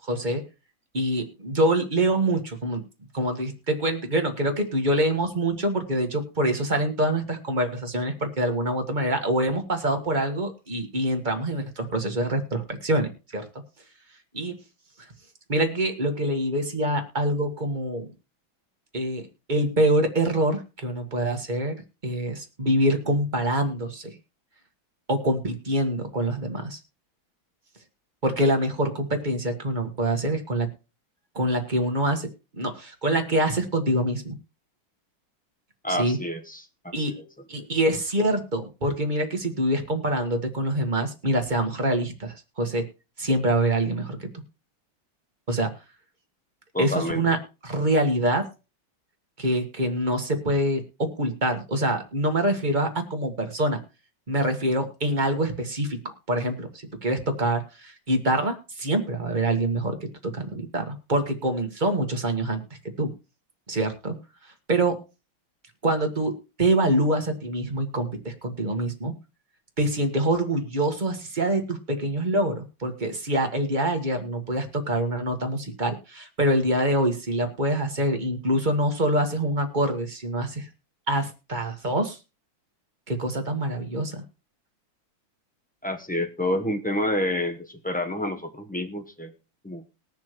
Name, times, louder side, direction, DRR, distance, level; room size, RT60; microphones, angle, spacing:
voice 1, 0.1-0.4 0.9-2.8 3.1-13.6 14.3-14.6 15.5-18.1 18.9-24.2 25.1-26.8 28.2-30.7 31.3-32.3 32.6-34.4 35.9-36.2 36.9-37.1 37.5-42.8 43.2-44.2 45.5-45.7 46.8-47.4 47.6-48.5 49.4-53.8 54.3-62.6 63.0-63.1 63.7-64.1 64.7-65.0 65.8-69.1 69.8-80.7 81.1-82.2 83.1-84.2, right 1 dB, 25° right, 4 dB, 1.5 m, -25 dB
voice 2, 35.8-37.2 37.6-37.7 46.7-47.2 85.8-89.3 89.6-89.8, left 1 dB, 10° left, 5 dB, 0.4 m, -29 dB
21.0 x 7.2 x 3.1 m, 0.31 s
omnidirectional pair, 2.2 m